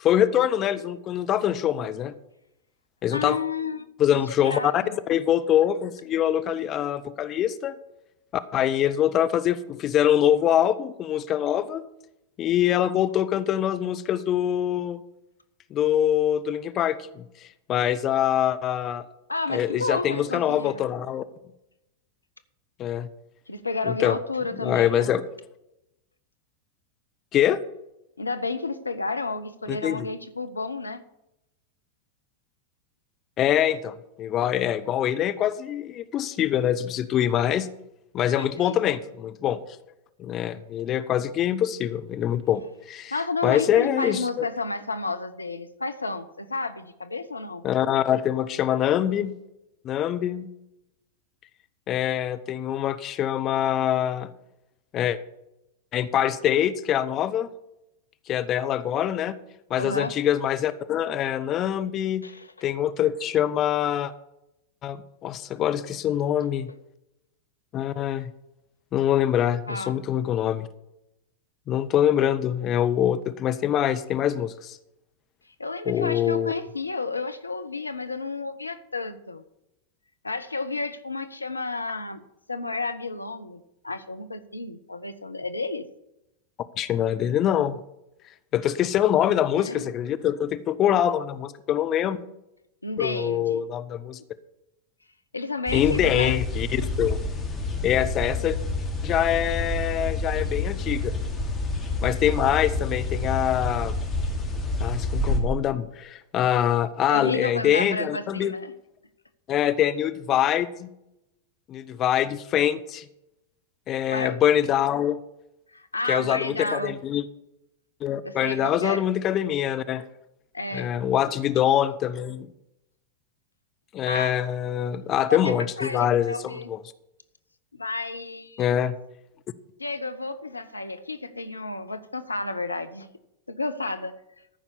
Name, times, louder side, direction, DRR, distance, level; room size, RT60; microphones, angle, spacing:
voice 1, 0.0-2.1 3.0-3.4 4.0-7.7 8.5-11.8 12.4-15.0 15.7-17.3 17.7-19.0 19.5-21.2 22.8-23.1 23.8-24.2 24.6-25.2 27.3-27.6 29.7-30.1 33.4-37.7 38.1-39.6 40.2-43.1 43.4-44.5 47.6-49.3 49.8-50.5 51.9-54.3 54.9-55.2 55.9-57.5 58.3-59.4 59.7-62.2 62.6-64.1 64.8-66.7 67.7-68.3 68.9-70.7 71.7-74.8 75.9-76.5 86.8-87.8 88.5-92.2 93.0-94.2 95.7-97.2 97.8-98.6 99.0-101.1 102.0-103.9 104.8-108.5 109.5-110.9 111.7-113.0 113.9-115.2 116.1-117.2 118.0-120.0 120.7-122.5 123.9-126.8 128.6-128.9, left 10 dB, 30° left, 11 dB, 0.6 m, -24 dB
voice 2, 3.1-3.9 4.4-4.9 19.3-20.9 23.5-25.1 28.2-31.0 38.2-38.8 43.1-47.6 59.8-60.1 62.2-62.5 69.7-70.0 75.6-79.4 80.2-82.2 82.5-85.9 89.5-89.9 92.8-93.6 95.3-96.4 107.1-108.7 114.1-114.4 115.7-117.0 118.2-119.0 120.5-120.9 124.0-124.4 125.3-126.7 127.7-128.6 129.8-133.1 133.5-134.2, left 3 dB, 80° left, 10 dB, 0.7 m, -31 dB
sound 1, 95.7-105.4, left 2 dB, 15° left, 2.5 m, -28 dB
14.0 x 5.5 x 7.0 m, 0.87 s
figure-of-eight pair, 90°, 0 cm